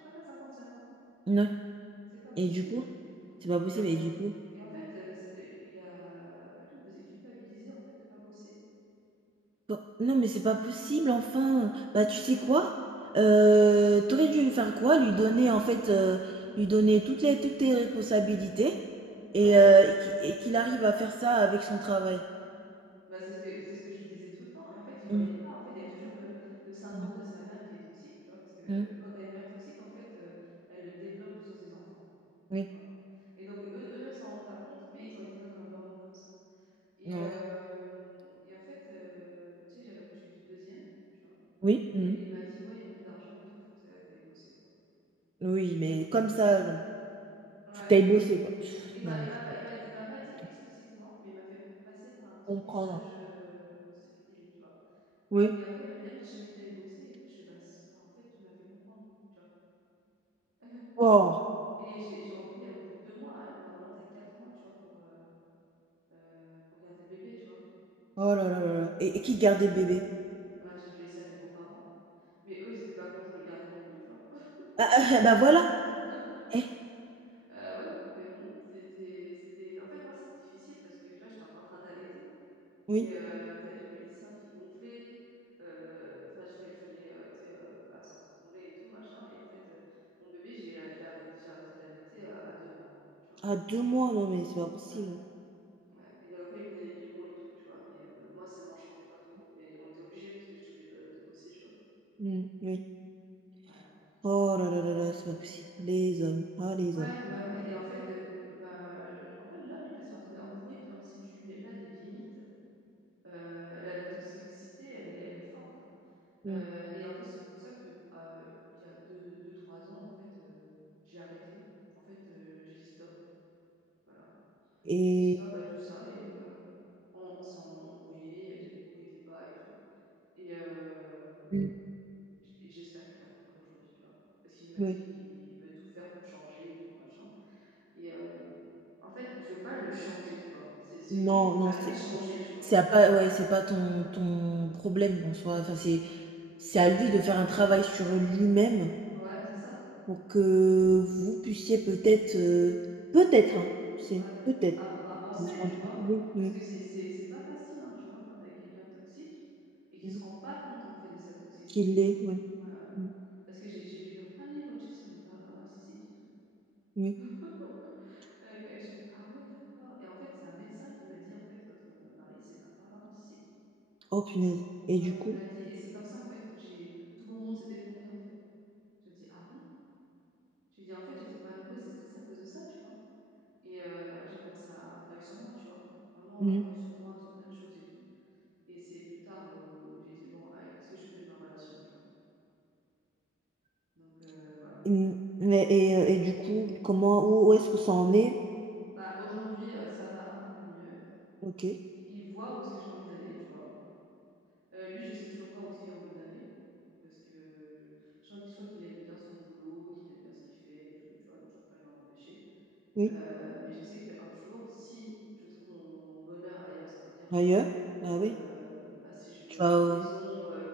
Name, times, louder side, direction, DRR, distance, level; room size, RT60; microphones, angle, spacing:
voice 1, 0.1-0.8 2.1-2.9 3.4-3.8 4.2-7.8 8.1-8.5 12.2-12.5 19.3-19.6 23.1-32.0 32.7-32.8 33.1-36.2 37.0-40.8 41.2-41.3 42.0-44.4 47.6-47.9 48.9-50.4 50.6-51.6 51.8-54.7 55.5-59.0 59.4-59.5 60.6-60.8 61.8-65.3 66.1-67.6 70.5-71.8 72.2-74.7 76.1-76.2 77.2-82.2 82.9-85.1 85.6-88.2 88.4-92.9 93.3-93.4 94.8-95.0 95.9-101.7 103.6-103.8 105.1-105.5 106.9-112.4 113.2-115.9 116.4-118.5 118.7-120.6 121.0-121.6 122.0-123.1 124.1-124.2 125.1-126.6 127.1-129.7 130.3-131.7 132.4-134.1 134.4-138.7 139.0-142.7 144.9-145.1 149.1-149.8 154.1-154.3 154.8-156.0 156.4-159.3 159.9-162.2 162.6-162.9 163.5-166.1 167.2-167.7 168.0-171.6 171.9-173.4 174.9-178.3 179.0-179.6 180.7-182.9 183.6-185.8 186.1-188.0 188.7-192.0 194.0-194.8 198.9-200.9 202.1-203.7 204.7-206.4 207.0-212.4 213.1-217.5 218.1-220.6, equal, 85° right, -9 dB, 3.1 m, -46 dB
voice 2, 2.4-2.8 3.4-4.3 9.7-12.7 13.1-18.8 19.3-22.3 25.1-25.3 26.9-27.1 28.7-28.9 32.5-32.7 37.1-37.3 41.6-42.2 45.4-46.8 47.9-49.2 52.5-53.0 55.3-55.5 61.0-61.4 68.2-70.0 74.8-75.7 76.5-76.7 82.9-83.1 93.4-95.2 102.2-102.8 104.2-107.1 116.4-116.6 124.9-125.4 131.5-131.7 134.8-135.0 141.1-141.7 142.7-146.3 146.6-148.9 150.1-152.8 153.1-153.7 154.0-154.8 155.4-155.7 156.0-156.5 160.0-160.2 161.8-162.4 163.0-163.1 167.0-167.2 174.1-174.6 174.9-175.4 186.4-186.6 194.8-198.4 201.4-201.8 213.0-213.1 217.3-217.7 218.0-218.3 219.6-220.1, right 3 dB, 25° right, 6 dB, 0.3 m, -26 dB
16.0 x 15.5 x 3.5 m, 2.6 s
head